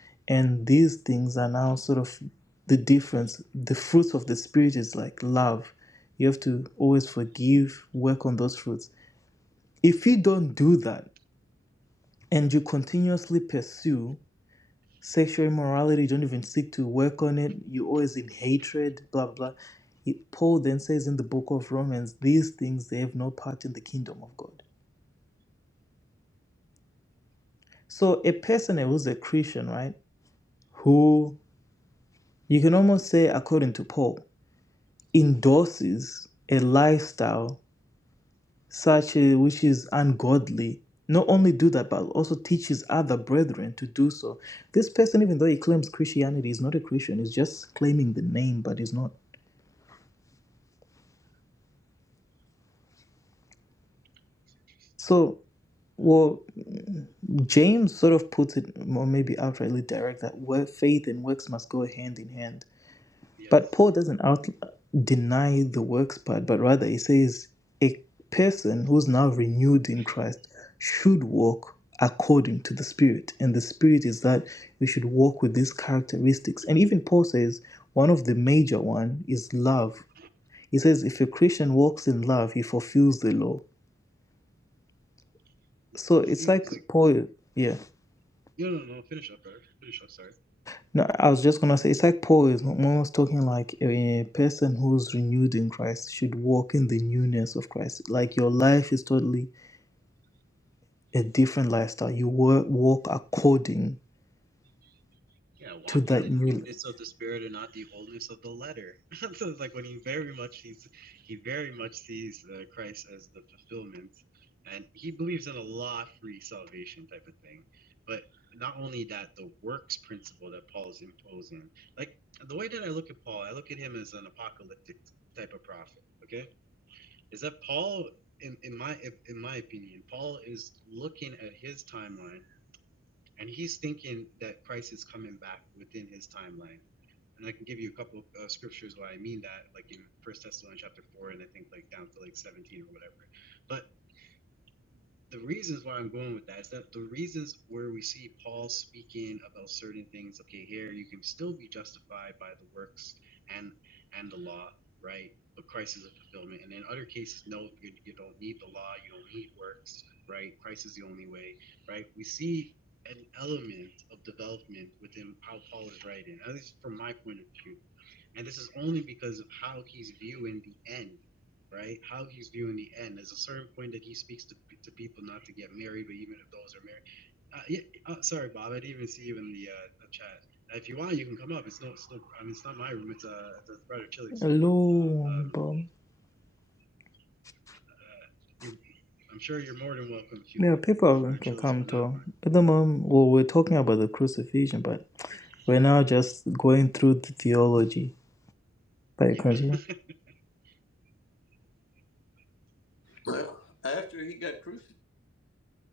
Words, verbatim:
And these things are now sort of the difference. The fruits of the Spirit is like love. You have to always forgive, work on those fruits. If you don't do that, and you continuously pursue sexual immorality, you don't even seek to work on it, you're always in hatred, blah, blah. It, Paul then says in the book of Romans, these things, they have no part in the kingdom of God. So a person who's a Christian, right, who, you can almost say, according to Paul, endorses a lifestyle such a, which is ungodly, not only do that, but also teaches other brethren to do so. This person, even though he claims Christianity, is not a Christian. He's just claiming the name, but he's not. So, well, James sort of puts it, or maybe outrightly direct, that where faith and works must go hand in hand. But Paul doesn't out deny the works part, but rather he says a person who's now renewed in Christ should walk according to the Spirit. And the Spirit is that we should walk with these characteristics. And even Paul says one of the major one is love. He says if a Christian walks in love, he fulfills the law. So it's like Paul, yeah. No, no, no, finish up, bro. Finish up, sorry. No, I was just going to say, it's like Paul is almost talking like a person who's renewed in Christ should walk in the newness of Christ. Like your life is totally a different lifestyle. You work, walk according yeah, walk to that in the new newness of the Spirit and not the oldness of the letter. So it's like when he very much sees, he very much sees uh, Christ as the fulfillment. And he believes in a law-free salvation type of thing. But not only that, the works principle that Paul is imposing. Like, the way that I look at Paul, I look at him as an apocalyptic type of prophet, okay? Is that Paul, in, in my in my opinion, Paul is looking at his timeline, and he's thinking that Christ is coming back within his timeline. And I can give you a couple of uh, scriptures why I mean that, like in First Thessalonians chapter four, and I think like down to like seventeen or whatever. But the reasons why I'm going with that is that the reasons where we see Paul speaking about certain things, okay, here you can still be justified by the works and and the law, right? But Christ is a fulfillment. And in other cases, no, you, you don't need the law, you don't need works, right? Christ is the only way, right? We see an element of development within how Paul is writing, at least from my point of view. And this is only because of how he's viewing the end. Right, how he's viewing the end. There's a certain point that he speaks to to people not to get married, but even if those are married. Uh, yeah, uh, sorry, Bob, I didn't even see you in the, uh, the chat. Uh, if you want, you can come up. It's no, it's no, I mean, it's not my room. It's uh, it's Brother Chili's. Hello, uh, Bob. Uh, I'm sure you're more than welcome. If you yeah, people can come to. At the moment, well, we're talking about the crucifixion, but we're now just going through the theology. Like, continue. Well, after he got crucified.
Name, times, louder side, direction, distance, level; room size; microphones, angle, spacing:
voice 1, 0.3-2.3 2.7-5.6 6.2-8.8 9.8-11.0 12.3-14.2 15.0-19.7 20.1-24.5 27.9-29.9 30.8-31.4 32.5-34.2 35.1-37.6 38.7-40.8 41.1-49.1 55.0-55.4 56.0-62.6 63.5-64.5 64.9-67.4 67.8-68.0 68.3-71.7 72.0-77.6 78.0-79.9 80.7-83.6 85.9-87.3 87.6-87.9 90.7-99.5 101.1-104.0 105.9-106.7 184.3-185.9 188.6-188.7 190.6-198.1 199.2-199.8, left 1 dB, 15° left, 0.6 m, -24 dB
voice 2, 86.4-86.8 88.6-90.3 105.6-113.3 113.7-114.1 114.6-117.6 118.1-118.2 118.5-122.1 122.4-124.7 125.4-125.8 126.3-126.5 126.9-128.1 128.4-132.4 133.4-136.8 137.4-139.6 139.9-140.9 141.1-143.8 145.3-153.1 153.5-153.7 154.1-154.7 155.0-155.3 155.7-160.0 160.3-162.7 163.0-163.9 164.4-167.8 168.1-171.2 171.7-174.2 175.0-177.2 177.5-180.4 180.7-184.7 185.3-185.5 188.0-188.3 188.6-188.8 189.3-190.7 191.1-192.2 195.6-195.7 199.3-199.8, right 4 dB, 50° right, 0.8 m, -40 dB
voice 3, 203.2-204.9, left 3 dB, 75° left, 2.3 m, -35 dB
16.5 x 7.5 x 2.8 m
head